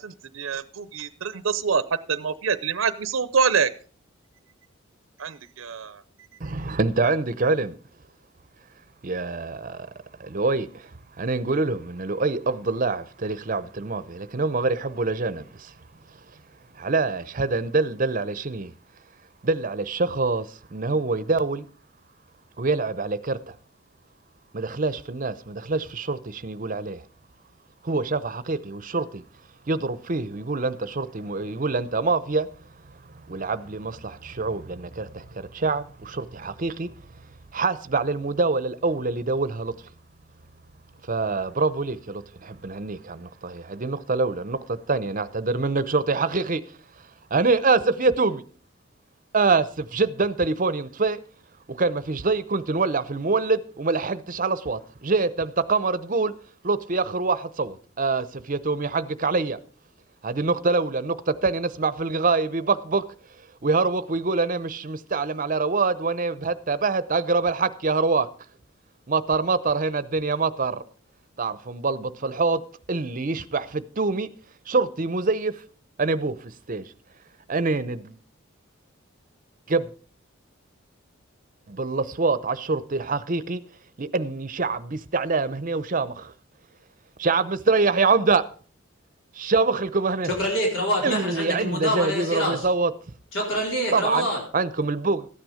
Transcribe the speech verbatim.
فهمتني يا بوقي، ترند اصوات حتى المافيات اللي معاك بيصوتوا عليك. عندك يا انت عندك علم يا لؤي. انا نقول لهم ان لؤي افضل لاعب في تاريخ لعبه المافيا، لكن هم غير يحبوا الاجانب. بس علاش هذا ندل دل على شني؟ دل على الشخص انه هو يداول ويلعب على كرته، ما دخلاش في الناس، ما دخلاش في الشرطي شنو يقول عليه. هو شافه حقيقي والشرطي يضرب فيه ويقول له انت شرطي، يقول له انت مافيا، ولعب لمصلحه الشعوب لان كرته كرت شعب وشرطي حقيقي. حاسب على المداوله الاولى اللي داولها لطفي، فبرافو ليك يا لطفي، نحب نهنيك على النقطه هي. هذه النقطه الاولى. النقطه الثانيه، نعتذر منك شرطي حقيقي، انا اسف يا تومي، اسف جدا. تليفوني انطفى وكان ما فيش ضي، كنت نولع في المولد وما لحقتش على اصوات. جيت انت قمر تقول لطفي اخر واحد صوت. اسف يا تومي، حقك عليا. هذه النقطه الاولى. النقطه الثانيه، نسمع في الغايب يبكبك ويهروك ويقول انا مش مستعلم على رواد وانا بهتا بهت. اقرب الحك يا هرواك، مطر مطر هنا الدنيا مطر. تعرف مبلبط في الحوض اللي يشبح في التومي. شرطي مزيف انا بوه في الستيج، انا نتقب بالاصوات على الشرطي الحقيقي لاني شعب باستعلام هنا وشامخ. شعب مستريح يا عمده، شامخ لكم هنا. شكرا ليك رواد. اللي عنده جاهز يصوت. شكرا ليك رواد. عندكم البوق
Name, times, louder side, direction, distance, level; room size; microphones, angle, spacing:
voice 1, 0.0-3.7 5.2-6.0, right 5 dB, 85° right, 0.7 m, -25 dB
voice 2, 6.4-7.7 9.0-9.9 10.2-10.9 11.2-15.7 16.8-18.7 19.4-21.6 22.6-23.5 24.5-27.0 27.8-29.2 29.7-32.5 33.3-36.9 37.5-39.7 41.1-46.6 47.3-48.4 49.3-51.2 51.7-56.3 56.6-59.6 60.2-63.0 63.6-68.3 69.1-70.8 71.4-72.6 72.9-74.3 74.7-75.5 76.0-76.9 77.5-78.2 79.7-79.9 81.7-83.6 84.0-86.3 87.2-88.4 89.3-90.3 91.0-92.9 93.9-94.3 94.5-95.3, right 3 dB, 40° right, 0.7 m, -25 dB
voice 3, 90.3-92.6 93.3-94.4, equal, 75° left, 4.2 m, -26 dB
14.0 x 9.3 x 5.0 m
head